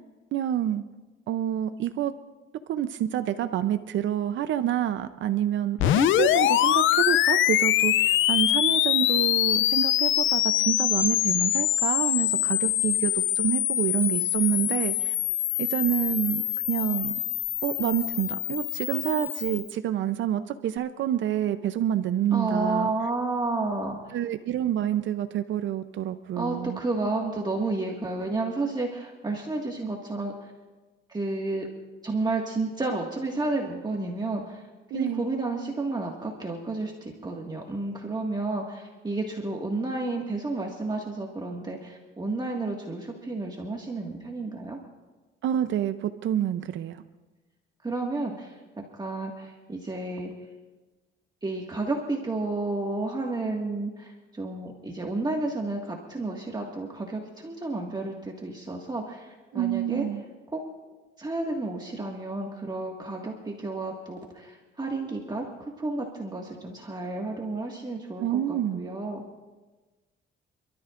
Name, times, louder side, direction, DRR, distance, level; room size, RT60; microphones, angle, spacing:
voice 1, 0.3-0.8 1.3-2.1 2.7-15.1 15.6-17.1 17.6-22.9 24.1-26.8 34.9-35.3 45.4-47.0 59.5-60.2 68.2-68.9, right 11 dB, 75° right, 10 dB, 0.7 m, -28 dB
sound 1, 5.8-19.6, left 13 dB, 75° left, 0.5 m, -24 dB
voice 2, 22.3-24.2 26.4-30.5 31.1-31.7 32.0-34.6 34.9-44.8 47.8-50.3 51.4-60.0 60.5-60.6 61.2-69.2, right 2 dB, 20° right, 0 dB, 1.8 m, -31 dB
27.5 x 13.5 x 2.5 m, 1.2 s
cardioid pair, 90°, 20 cm